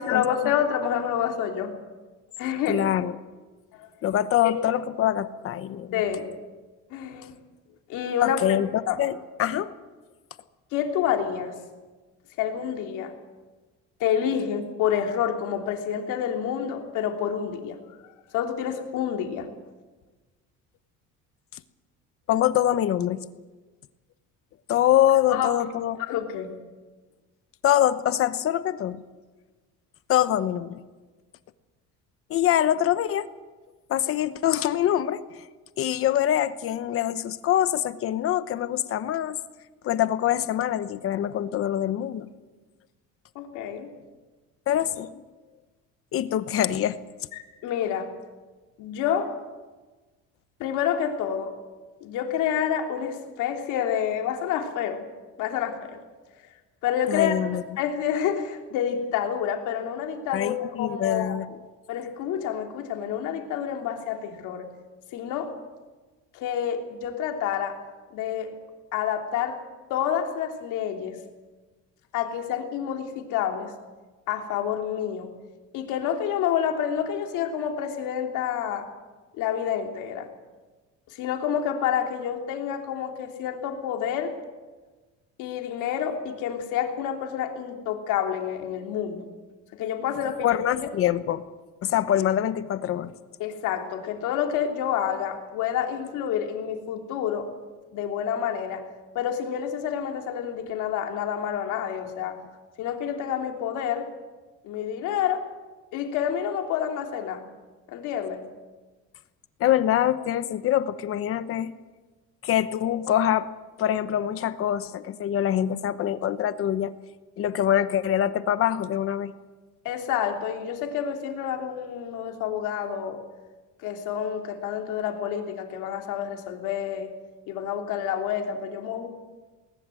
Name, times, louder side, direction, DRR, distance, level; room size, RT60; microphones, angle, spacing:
voice 1, 0.0-1.7 2.4-2.8 3.7-3.9 4.4-4.5 5.9-6.3 6.9-7.3 7.9-8.4 8.9-9.0 10.7-11.5 12.4-13.1 14.0-17.8 18.3-19.5 25.3-25.5 26.0-26.5 43.3-43.9 47.3-48.1 48.8-49.3 50.6-51.5 52.0-55.0 55.4-56.0 56.8-57.3 57.8-61.4 61.9-64.7 65.1-65.5 66.3-67.7 68.1-68.5 68.9-69.6 69.9-71.2 72.1-73.7 74.3-75.3 75.7-78.9 79.4-80.3 81.1-84.3 85.4-89.3 89.7-90.9 93.4-97.5 97.9-98.8 99.1-102.4 102.8-104.1 104.6-105.4 105.9-107.4 107.9-108.4 119.8-123.2 123.8-127.1 127.5-129.1, left 9 dB, 75° left, 4 dB, 3.1 m, -28 dB
voice 2, 2.7-3.1 4.0-5.9 8.2-9.7 22.3-23.2 24.7-26.0 27.6-29.0 30.1-30.8 32.3-33.3 33.9-35.4 35.8-39.4 39.8-42.3 44.7-45.2 46.1-47.0 57.1-57.6 60.3-61.4 90.4-91.4 91.8-93.1 109.6-111.7 112.4-113.5 113.8-116.9 117.4-119.3, left 11 dB, 45° left, 13 dB, 0.9 m, -24 dB
20.0 x 19.0 x 7.7 m, 1.3 s
cardioid pair, 160°, 31 cm